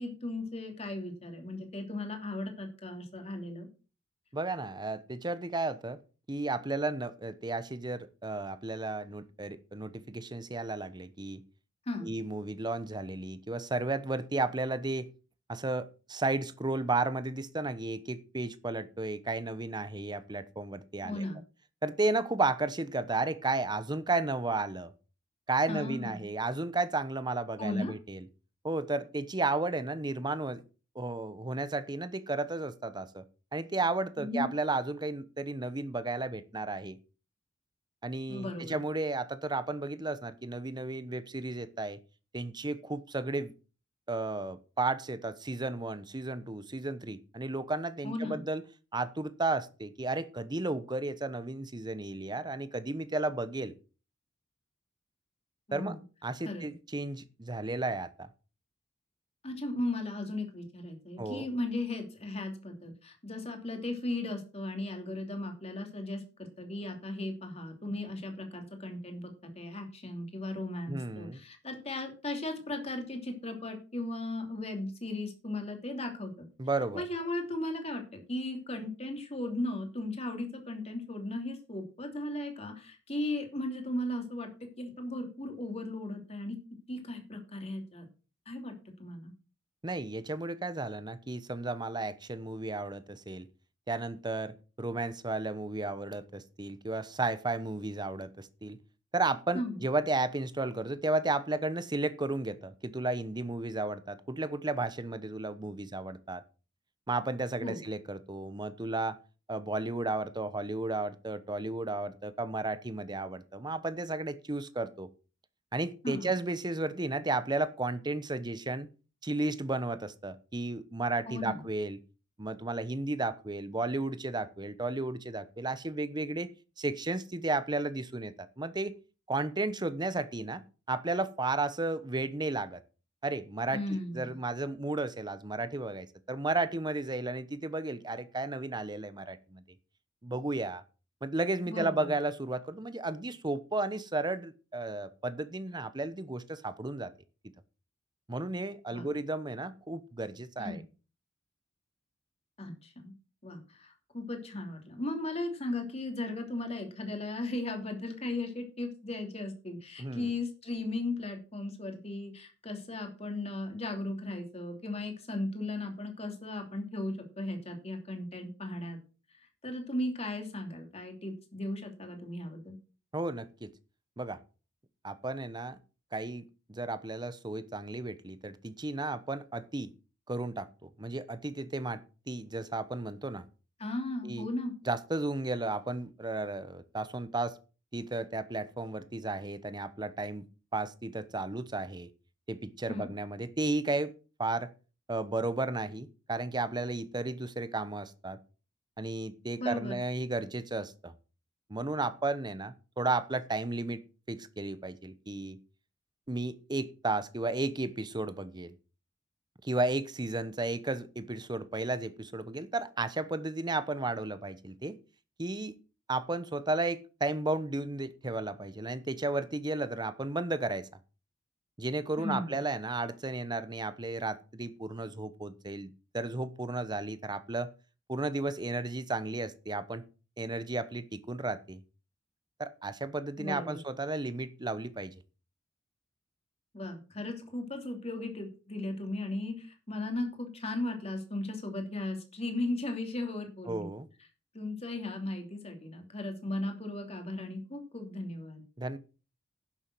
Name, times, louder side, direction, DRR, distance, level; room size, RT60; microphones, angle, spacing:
voice 1, 0.0-3.7 11.9-12.1 21.0-21.4 25.7-26.2 27.6-27.9 34.2-34.5 38.3-38.8 48.0-48.4 55.7-56.0 56.4-56.6 59.4-66.2 66.6-76.3 76.9-84.5 84.8-86.6 86.9-88.1 88.5-88.7 89.0-89.3 99.5-99.8 107.6-107.8 116.0-116.3 121.3-121.6 133.7-134.4 141.6-142.1 148.9-149.1 150.6-150.8 152.6-153.1 153.4-169.0 169.3-172.8 183.8-184.7 192.9-193.1 199.6-200.0 222.2-222.6 233.4-233.8 236.7-243.9 244.5-248.6, left 2 dB, 35° left, 5 dB, 2.9 m, -36 dB
voice 2, 4.3-6.0 6.3-11.4 12.0-15.1 15.5-21.3 21.8-24.9 25.5-28.3 28.6-30.6 30.9-33.2 33.5-37.0 38.0-42.0 42.3-43.5 44.1-48.6 48.9-53.7 55.7-55.9 56.2-58.3 61.2-61.5 70.9-71.4 76.6-77.0 89.8-93.5 93.9-98.8 99.1-106.4 107.1-109.2 109.5-115.1 115.7-118.9 119.2-122.0 122.4-126.5 126.8-128.9 129.3-132.8 133.2-139.6 140.2-140.8 141.2-147.1 148.3-150.8 160.0-160.3 173.1-173.7 174.2-174.4 175.0-175.8 176.1-179.9 180.3-183.4 184.2-184.5 184.9-187.6 187.9-190.5 190.7-192.1 192.5-194.1 194.4-194.7 195.1-198.4 199.0-201.1 201.7-204.0 204.3-205.6 206.3-208.7 209.6-215.0 215.4-215.7 216.1-220.9 221.8-227.7 228.1-230.0 230.4-231.8 232.6-235.1 243.7-244.1 248.8-249.0, right 2 dB, 25° right, 14 dB, 0.9 m, -33 dB
11.0 x 7.3 x 6.1 m, 0.34 s
head